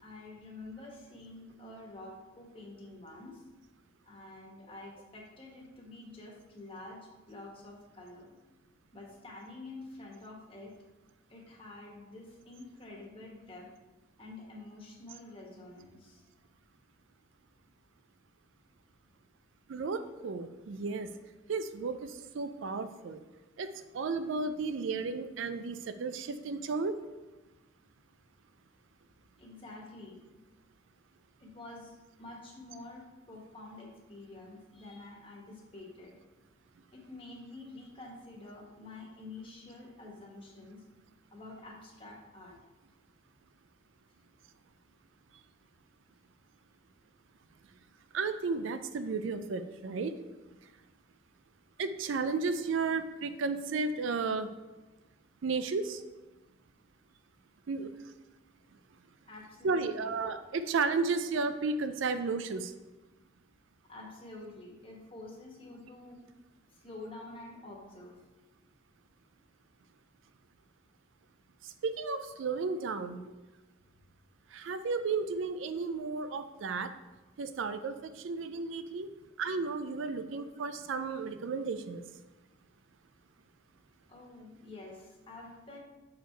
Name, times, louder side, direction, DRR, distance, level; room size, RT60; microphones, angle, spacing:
voice 1, 0.0-3.4 4.0-8.4 8.9-10.8 11.3-13.7 14.2-16.3 29.4-30.2 31.4-36.1 36.9-40.8 41.3-42.6 59.3-60.1 63.9-66.2 66.7-68.2 84.1-85.8, left 2 dB, 25° left, -2 dB, 1.4 m, -48 dB
voice 2, 19.7-21.1 21.5-23.2 23.6-26.9 48.1-50.1 51.8-54.5 55.4-56.0 57.7-57.9 59.6-62.7 71.6-73.2 74.5-76.9 77.4-79.1 79.4-82.0, right 4 dB, 70° right, 10 dB, 0.4 m, -33 dB
6.5 x 4.7 x 4.5 m, 1.1 s
head